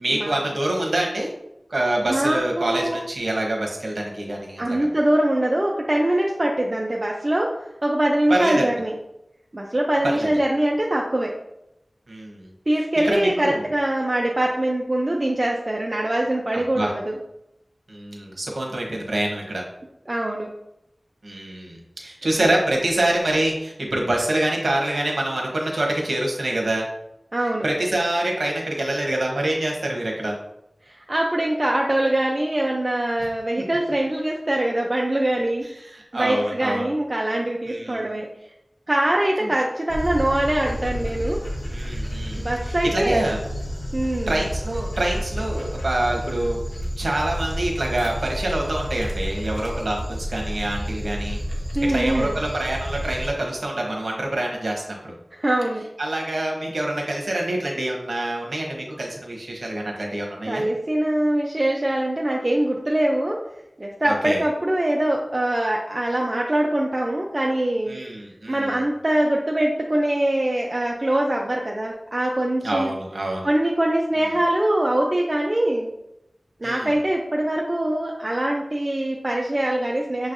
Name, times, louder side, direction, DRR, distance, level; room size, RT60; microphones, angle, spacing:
voice 1, 0.0-1.3 1.7-4.9 8.3-8.6 10.0-10.3 12.1-12.5 13.0-13.6 16.7-16.9 17.9-19.6 21.2-26.9 27.6-30.4 35.8-36.8 37.7-38.1 39.4-39.5 41.7-43.4 44.3-46.6 47.0-51.4 51.9-55.1 56.0-60.6 64.1-64.4 67.9-68.8 72.6-73.5 76.6-76.9, right 1 dB, 80° right, 0 dB, 1.0 m, -26 dB
voice 2, 2.1-3.0 4.6-8.9 9.5-11.3 12.7-17.1 20.1-20.5 22.4-22.5 27.3-27.7 30.9-35.7 36.1-38.3 38.9-41.4 42.4-43.2 43.9-44.4 51.7-52.4 55.3-55.9 60.4-63.4 63.8-68.0 68.5-72.9 73.4-75.9 76.6-80.3, right 1 dB, 40° right, -1 dB, 0.5 m, -23 dB
Dog, 39.9-53.3, equal, 85° left, 1.0 m, -30 dB
6.3 x 3.1 x 2.6 m, 0.86 s
wide cardioid pair, 50°, 0 cm